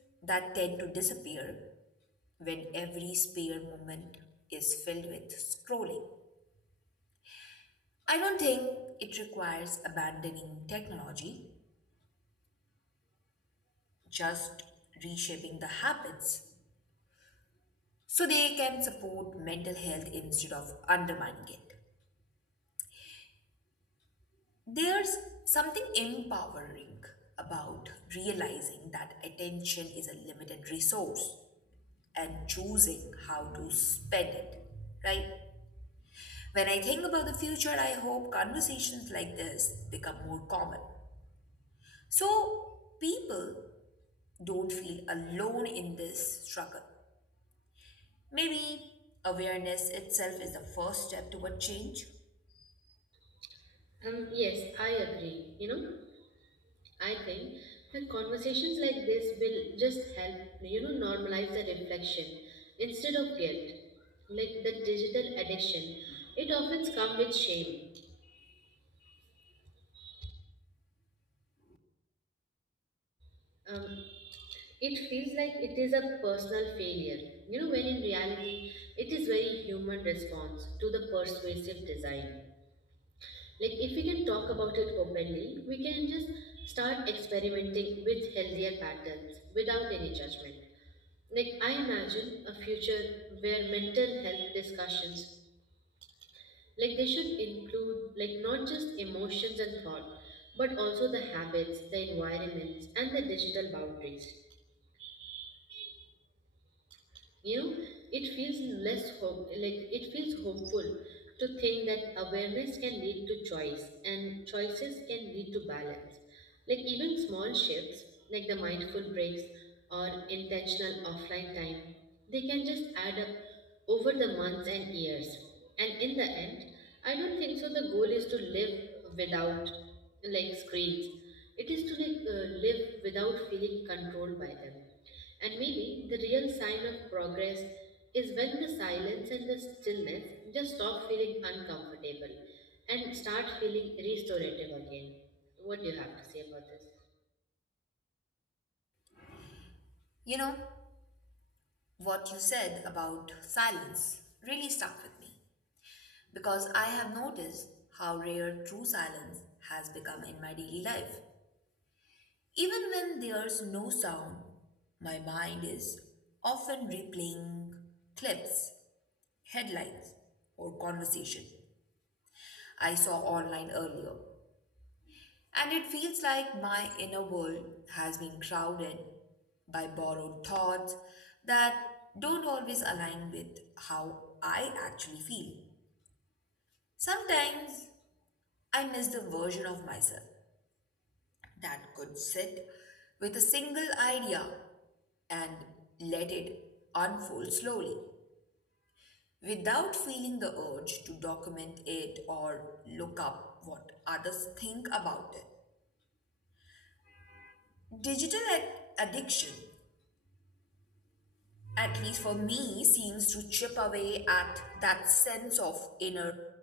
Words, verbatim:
that tend to disappear when every spare moment is filled with scrolling. I don't think it requires abandoning technology, just reshaping the habits so they can support mental health instead of undermining it. There's something empowering about realizing that attention is a limited resource and choosing how to spend it, right? When I think about the future, I hope conversations like this become more common. So people don't feel alone in this struggle. Maybe awareness itself is the first step toward change. Um, yes, I agree. You know, I think that conversations like this will just help, you know, normalize the reflection instead of guilt. Like the digital addiction, it often comes with shame. Um, it feels like it is a personal failure, you know, when in reality, it is very human response to the persuasive design. Like if we can talk about it openly, we can just start experimenting with healthier patterns without any judgment. Like I imagine a future where mental health discussions, like they should include like not just emotions and thought, but also the habits, the environments, and the digital boundaries. You know, it feels less hope like it feels hopeful to think that awareness can lead to choice and choices can lead to balance. Like even small shifts like the mindful breaks or intentional offline time, they can just add up over the months and years. And in the end, I don't think so the goal is to live without like screens. It is to like uh, live without feeling controlled by them. And maybe the real sign of progress is when the silence and the stillness just stop feeling uncomfortable and start feeling restorative again. What do you have to say about this? You know, what you said about silence really stuck with me because I have noticed how rare true silence has become in my daily life. Even when there's no sound, my mind is often replaying clips, headlines, or conversation I saw online earlier. And it feels like my inner world has been crowded by borrowed thoughts that don't always align with how I actually feel. Sometimes I miss the version of myself that could sit with a single idea and let it unfold slowly without feeling the urge to document it or look up what others think about it. Digital ad- addiction, at least for me, seems to chip away at that sense of inner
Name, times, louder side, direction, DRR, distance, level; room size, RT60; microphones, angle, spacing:
voice 1, 0.2-1.6 2.4-4.2 4.5-6.0 7.2-7.6 8.1-11.4 14.1-14.5 14.9-16.4 18.1-21.6 22.9-23.3 24.7-31.3 32.1-35.3 36.1-40.8 41.8-42.6 43.0-43.6 44.4-46.8 47.8-47.9 48.3-48.8 49.2-52.1 52.6-52.7 149.2-149.7 150.3-150.7 152.0-155.3 155.8-157.6 157.9-161.2 162.5-164.5 165.0-166.0 166.4-167.8 168.2-168.7 169.5-170.0 170.6-171.5 172.3-174.2 175.1-179.1 179.7-185.6 187.0-187.9 188.7-190.3 191.6-194.6 195.3-196.6 196.9-198.0 199.4-205.4 206.7-206.8 207.1-207.5 207.9-209.7 211.6-216.3, left 2 dB, 75° left, 3 dB, 2.9 m, -35 dB
voice 2, 54.0-55.8 56.1-56.2 57.0-63.7 64.3-67.8 69.9-70.3 73.7-82.3 83.2-90.6 91.3-95.3 96.3-104.3 105.0-106.0 107.4-116.0 116.3-118.0 118.3-121.9 122.3-123.6 123.9-129.7 130.2-134.8 135.0-145.1 145.6-146.8, right 2 dB, 30° right, -1 dB, 3.9 m, -35 dB
24.5 x 16.0 x 9.6 m, 0.97 s
head